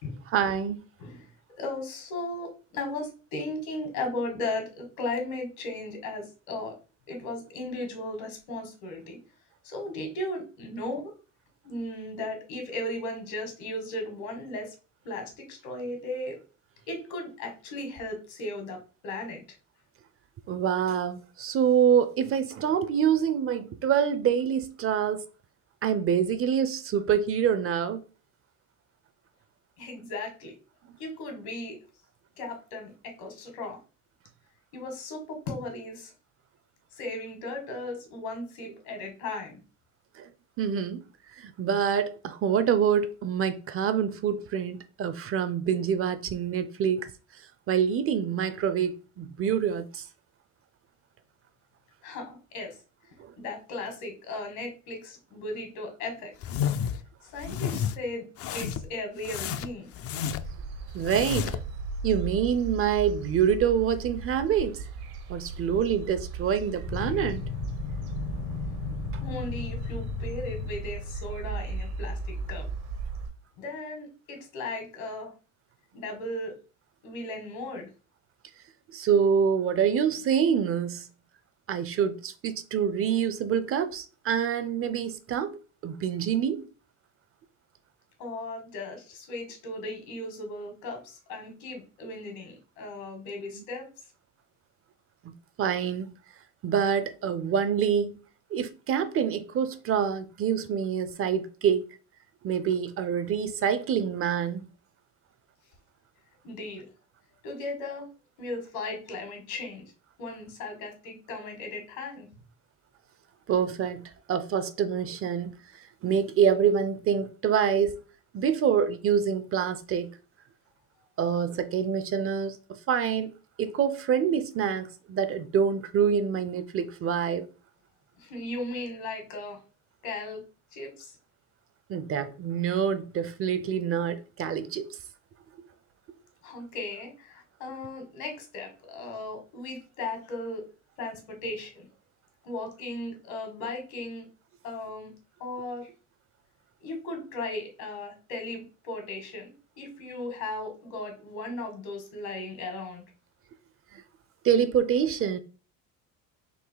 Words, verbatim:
Hi. Uh, so I was thinking about that uh, climate change as uh, it was individual responsibility. So did you know mm, that if everyone just used it one less plastic straw a day, it could actually help save the planet? Wow. So if I stop using my twelve daily straws, I'm basically a superhero now. Exactly. You could be Captain Eco Straw. Your superpower is saving turtles one sip at a time. Mhm. But what about my carbon footprint uh, from binge watching Netflix while eating microwave burritos? Huh, yes, the classic uh, Netflix burrito effect. Scientists say it's a real thing. Wait, you mean my burrito watching habits are slowly destroying the planet? Only if you pair it with a soda in a plastic cup. Then it's like a double villain mode. So, what are you saying is I should switch to reusable cups and maybe stop binging? Or just switch to reusable cups and keep winning uh, baby steps. Fine, but uh, only if Captain EcoStraw gives me a sidekick, maybe a recycling man. Deal. Together, we'll fight climate change, one sarcastic comment at a time. Perfect. A first mission. Make everyone think twice before using plastic. A second mission is find eco-friendly snacks that don't ruin my Netflix vibe. You mean like uh, cal chips? Def- no, definitely not Cali chips. Okay. Uh, next step, uh, we tackle transportation, walking, uh, biking, um, or you could try uh, teleportation if you have got one of those lying around. Teleportation.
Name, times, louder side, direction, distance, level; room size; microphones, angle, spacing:
voice 1, 0.3-0.8 20.5-25.2 25.8-28.0 40.2-40.3 40.6-41.0 41.4-47.1 47.7-50.1 53.2-53.3 60.9-61.6 62.0-64.8 65.3-67.4 69.1-69.2 78.9-81.1 81.7-86.7 93.5-93.6 95.2-95.3 95.6-96.1 96.6-98.2 98.5-101.9 102.4-104.7 113.5-115.6 116.0-118.0 118.3-120.2 121.2-122.6 122.9-123.3 123.6-127.5 131.9-135.0 153.9-154.0 154.4-155.4, right 8 dB, 35° right, 0.5 m, -26 dB
voice 2, 1.6-6.8 7.1-9.2 9.6-11.1 11.6-14.7 15.0-16.4 16.9-19.4 29.8-30.5 31.0-31.8 32.4-33.8 34.7-36.1 37.0-39.6 52.0-52.8 53.4-56.3 57.2-58.3 58.5-59.9 69.2-72.7 73.6-75.3 75.9-76.5 77.0-77.9 88.2-93.9 106.4-106.9 107.4-108.1 108.4-109.9 110.2-112.3 128.2-129.6 130.0-130.4 130.7-131.1 136.4-140.7 141.0-141.9 142.4-144.3 144.6-145.1 145.4-145.9 146.8-153.0, left 2 dB, 75° left, 1.9 m, -36 dB
sound 1, 56.4-57.0 57.4-58.0 58.4-58.9 59.2-60.6 61.0-61.7, left 8 dB, 40° left, 0.4 m, -31 dB
sound 2, 60.4-73.3, right 4 dB, 70° right, 0.9 m, -37 dB
sound 3, 66.9-71.4, left 6 dB, 55° left, 0.9 m, -35 dB
4.0 x 2.6 x 4.6 m
supercardioid pair, 100°, 37 cm